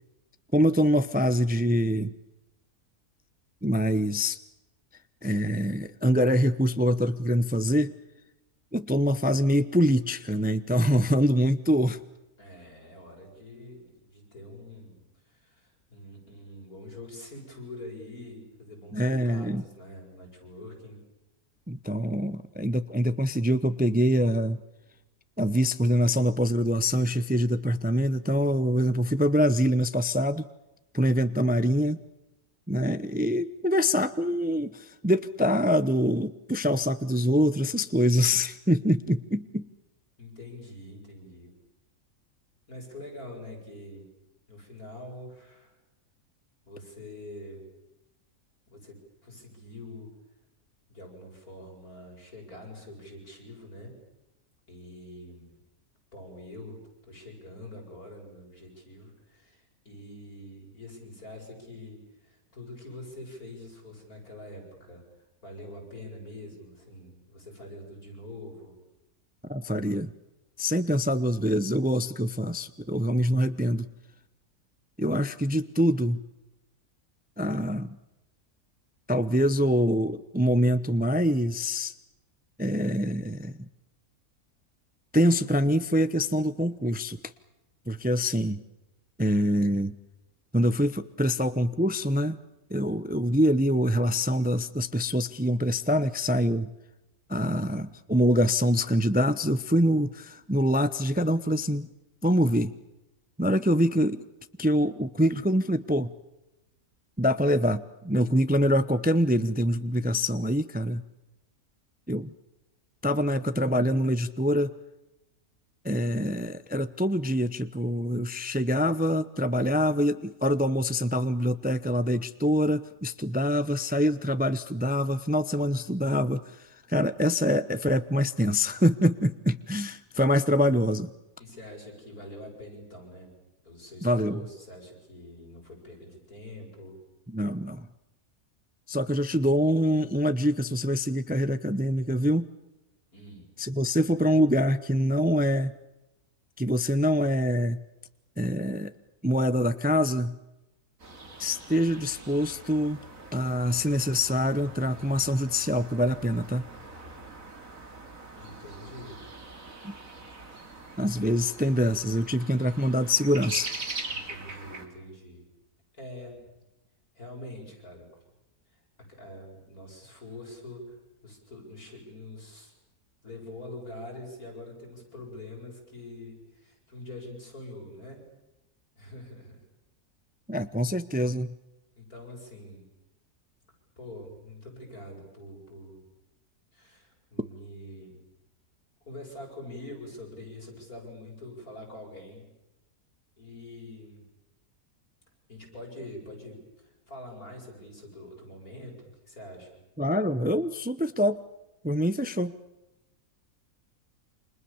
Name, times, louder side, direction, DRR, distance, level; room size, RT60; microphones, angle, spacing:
voice 1, 0.5-2.1 3.6-4.4 5.2-8.0 8.7-12.0 18.9-19.6 21.7-24.6 25.4-30.4 30.9-32.0 32.7-39.7 69.5-70.1 70.6-73.9 75.0-76.2 77.4-77.9 79.1-81.9 82.6-83.7 85.1-87.2 87.9-88.6 89.2-89.9 90.5-92.4 92.7-96.7 97.3-101.9 102.2-102.8 103.4-104.2 104.6-106.1 107.2-111.0 112.1-112.3 113.0-114.7 115.8-126.4 126.9-131.1 134.0-134.4 137.3-137.9 138.9-142.5 143.6-145.7 146.6-147.8 148.4-148.9 149.2-150.4 151.4-153.0 153.3-156.6 159.8-159.9 161.0-163.7 180.5-181.5 200.0-201.4 201.8-202.5, equal, 10° right, 13 dB, 0.6 m, -25 dB
voice 2, 12.4-14.9 15.2-21.0 40.2-41.5 42.7-44.1 44.5-45.8 46.7-47.7 48.7-50.1 50.9-54.0 54.7-55.5 56.1-65.0 65.4-68.8 131.4-133.4 133.6-137.0 143.1-143.5 158.4-159.2 164.1-165.4 165.9-166.6 167.1-168.1 168.7-168.8 169.1-171.0 171.2-172.7 173.2-178.2 179.0-179.6 182.0-182.9 184.0-186.0 186.7-188.2 189.0-192.4 193.4-194.3 195.5-199.7, left 1 dB, 75° left, 0 dB, 8.4 m, -44 dB
sound 1, 151.0-164.9, right 3 dB, 65° right, 3.3 m, -42 dB
29.0 x 26.5 x 7.2 m, 0.97 s
omnidirectional pair, 1.6 m